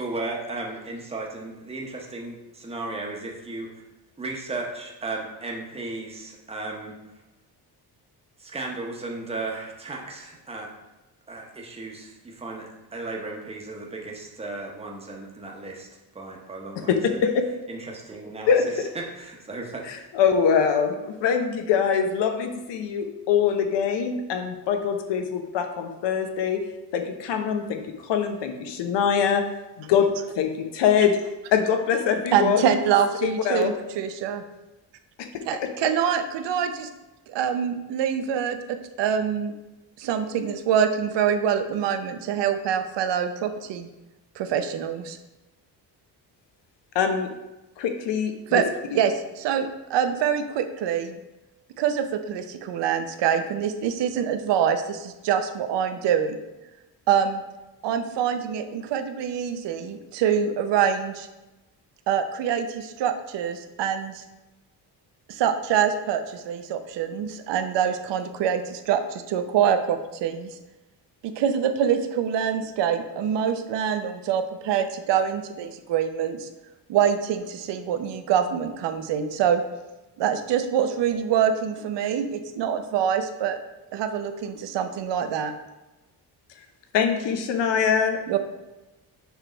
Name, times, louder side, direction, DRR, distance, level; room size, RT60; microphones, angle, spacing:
voice 1, 0.0-3.8 4.2-6.9 8.4-10.7 11.3-15.9 16.1-17.2 17.7-18.5 19.1-19.8, right 2 dB, 15° right, 0 dB, 0.8 m, -35 dB
voice 2, 16.8-17.4 18.5-18.6 19.8-26.6 26.9-29.4 29.8-31.2 31.5-32.7 33.2-33.7 35.2-35.3 35.6-35.7 46.9-47.3 47.8-48.6 48.9-49.0 86.9-88.2, left 7 dB, 90° left, 6 dB, 0.8 m, -23 dB
voice 3, 32.3-34.4 35.5-36.9 37.3-39.5 40.0-43.9 44.4-45.2 48.5-48.6 48.9-51.2 51.8-56.4 57.1-57.4 57.8-61.3 62.1-64.2 65.3-70.5 71.2-76.5 76.9-79.6 80.2-83.6 83.9-85.5 88.3-88.4, right 8 dB, 90° right, 8 dB, 0.7 m, -25 dB
6.4 x 3.3 x 5.0 m, 1.1 s
cardioid pair, 180°, 41 cm